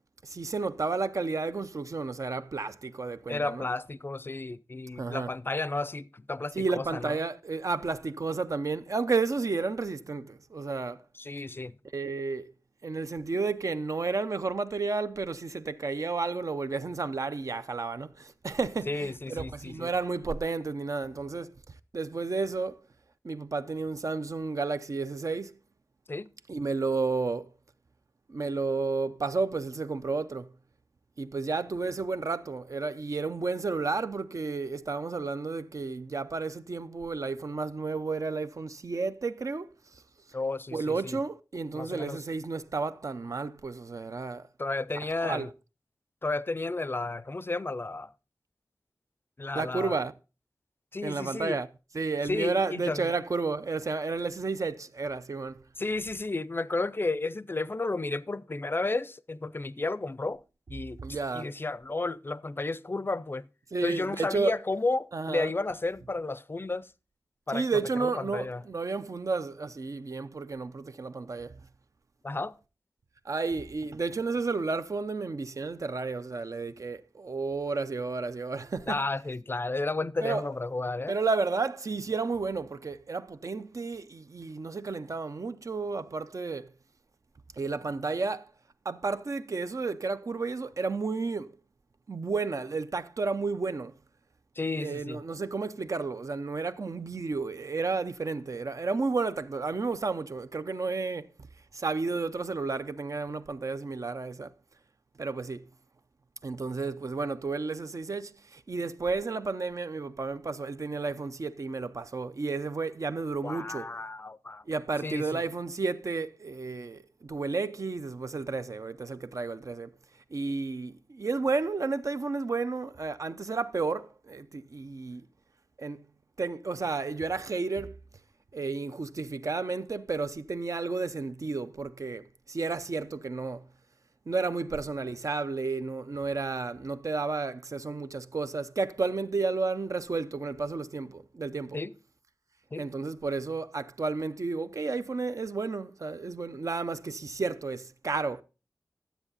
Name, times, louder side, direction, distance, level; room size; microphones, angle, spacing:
voice 1, 0.2-3.6 5.0-5.3 6.5-11.0 11.9-12.5 12.8-21.6 21.9-22.8 23.2-25.6 26.5-27.5 28.3-30.5 31.2-40.0 40.7-44.5 45.2-45.5 49.5-50.1 51.0-51.7 51.9-55.6 61.0-61.5 63.7-64.6 65.1-65.5 67.5-71.6 73.2-79.0 80.2-80.5 81.1-86.7 87.6-88.5 88.8-91.6 92.1-93.9 94.8-101.5 101.7-104.5 105.2-105.7 106.4-113.9 114.7-119.9 120.3-125.3 125.8-126.1 126.4-128.0 128.5-133.7 134.3-141.8 142.8-148.4, right 4 dB, 50° right, 0.6 m, -32 dB
voice 2, 3.3-7.1 11.2-11.8 18.9-19.9 26.1-26.3 40.3-41.2 41.7-42.2 44.6-45.5 46.2-48.1 49.4-50.0 50.9-51.6 52.3-53.0 55.8-60.4 60.7-61.0 61.3-63.5 63.8-66.9 67.5-67.6 68.0-68.6 72.2-72.6 78.9-81.2 94.6-95.2 113.4-114.6 115.0-115.4 141.7-141.9 142.7-142.8, left 3 dB, 30° left, 0.5 m, -32 dB
12.5 x 7.9 x 4.1 m
wide cardioid pair, 90°, 7 cm